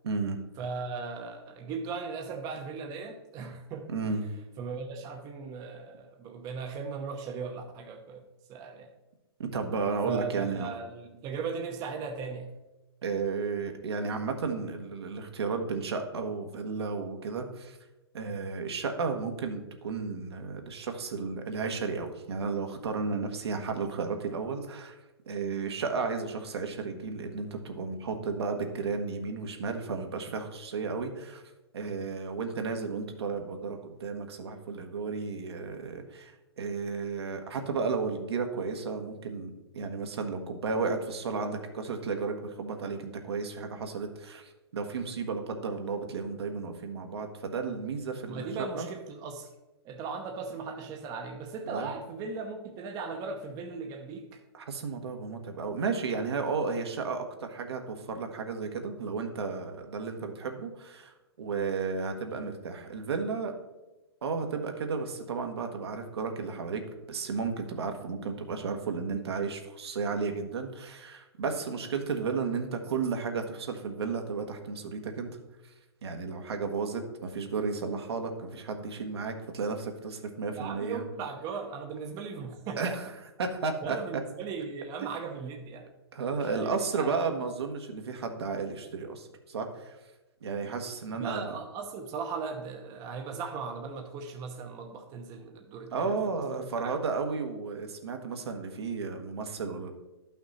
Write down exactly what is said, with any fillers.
امم. فجدوا يعني للاسف بقى الفيلا ديت. امم. فما بقناش عارفين، آه، بقينا اخرنا نروح شاليه ولا حاجه في الساحل يعني. طب اقول لك يعني، فالتجربه دي نفسي اعيدها تاني. آه، يعني عامة ال- ال- الاختيارات بين شقة وفيلا وكده، آه، الشقة ممكن تكون آه، للشخص ال- العشري أوي. يعني أنا لو اختار أنا نفسي هحلل خياراتي الأول. آه، الشقة عايزة شخص عشري دي، لأن أنت بتبقى محاط بقى بالجيران يمين وشمال، فمبيبقاش فيها خصوصية أوي. آه، وأنت نازل وأنت طالع بجارك قدامك صباح الفل يا جاري. آه، آه، حتى بقى لو الجيرة كويسة، ممكن يعني مثلا لو كوباية وقعت في الصالة عندك اتكسرت، تلاقي جارك بيخبط عليك، أنت كويس، في حاجة حصلت. لو في مصيبة لا قدر الله بتلاقيهم دايما واقفين مع بعض، فده الميزة في ما دي بقى الشقة. مشكله القصر. انت لو عندك قصر محدش هيسال عليك، بس انت لو لا، قاعد في فيلا ممكن تنادي على جارك في الفيلا اللي جنبيك. حاسس الموضوع يبقى متعب أوي. ماشي يعني، هي اه هي الشقة أكتر حاجة هتوفر لك حاجة زي كده لو أنت ده اللي أنت بتحبه، وهتبقى مرتاح. الفيلا اه هتبقى كده، بس طبعا بقى تبقى عارف جارك اللي حواليك، بس ممكن تبقى عارفه ممكن متبقاش عارفه، لأن أنت عايش في خصوصية عالية جدا. بس مشكلة الفيلا إن أنت كل حاجة هتحصل في الفيلا هتبقى تحت مسؤوليتك أنت. يعني لو حاجة باظت مفيش جار يصلحها لك، مفيش حد يشيل معاك، فتلاقي نفسك بتصرف يا عم مية في المية. يوم بتاع الجار، انا بالنسبه لي ده انا بالنسبه لي اهم حاجه في البيت يعني. مش اه اي القصر بقى حاجه. ما اظنش ان في حد عاقل يشتري قصر، صح؟ يعني حاسس ان انا لا، قصر بصراحه لا، ده هيبقى زحمه على بال ما تخش مثلا المطبخ، تنزل من الدور الثالث في اه القصر وبتاع. فرهضة قوي. وسمعت مثلا ان في ممثل ولا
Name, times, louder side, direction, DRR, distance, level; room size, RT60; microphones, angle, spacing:
voice 1, 0.0-0.4 3.9-4.2 9.4-10.7 13.0-17.8 18.1-24.9 25.3-31.4 31.7-36.3 36.6-48.9 51.6-51.9 54.5-63.6 64.2-75.3 76.0-81.0 82.8-83.1 83.4-83.7 86.1-90.0 90.4-91.5 95.9-99.9, right 4 dB, 75° right, 4 dB, 1.4 m, -33 dB
voice 2, 0.6-3.9 4.6-8.9 10.0-12.5 48.3-49.5 49.8-54.4 80.5-83.0 83.8-85.9 86.5-87.1 91.1-96.1 96.8-97.0, right 5 dB, 25° right, 4 dB, 0.8 m, -38 dB
11.5 x 5.9 x 4.2 m, 1.1 s
hypercardioid pair, 130°, 14 cm